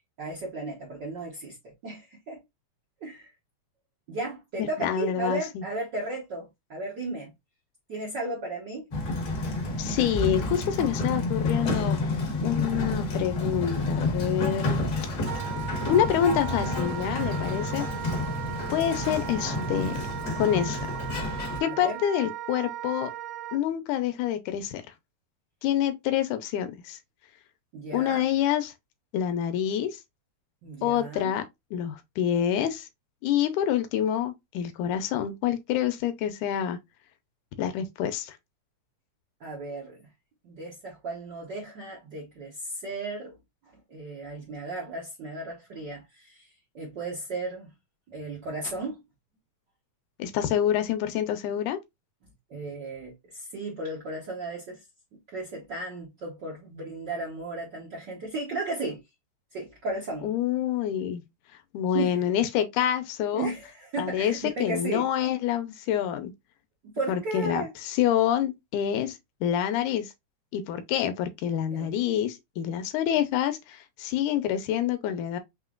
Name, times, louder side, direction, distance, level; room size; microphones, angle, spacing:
voice 1, 0.2-2.4 3.0-3.3 4.1-7.3 7.9-8.9 21.6-22.0 27.7-28.2 30.6-31.3 39.4-40.1 40.4-43.3 43.9-46.5 46.7-47.7 48.1-49.0 52.5-54.8 55.3-59.0 59.5-60.3 61.9-62.2 63.3-65.1 66.8-67.7 71.7-71.9, right 2 dB, 90° right, 0.9 m, -35 dB
voice 2, 4.6-5.6 9.8-12.0 12.4-14.8 15.9-17.9 18.7-20.0 20.4-20.8 21.6-23.1 23.5-24.8 25.6-27.0 27.9-28.7 29.1-30.0 30.8-31.4 31.7-32.9 33.2-36.8 37.6-38.4 50.2-51.8 60.2-61.2 61.7-63.5 64.0-66.3 67.1-70.1 70.5-75.4, left 10 dB, 80° left, 2.0 m, -27 dB
Sliding door, 8.9-21.6, left 2 dB, 65° left, 1.0 m, -29 dB
Wind instrument woodwind instrument, 15.2-23.6, right 12 dB, 75° right, 1.7 m, -37 dB
5.5 x 2.9 x 2.4 m
omnidirectional pair, 3.6 m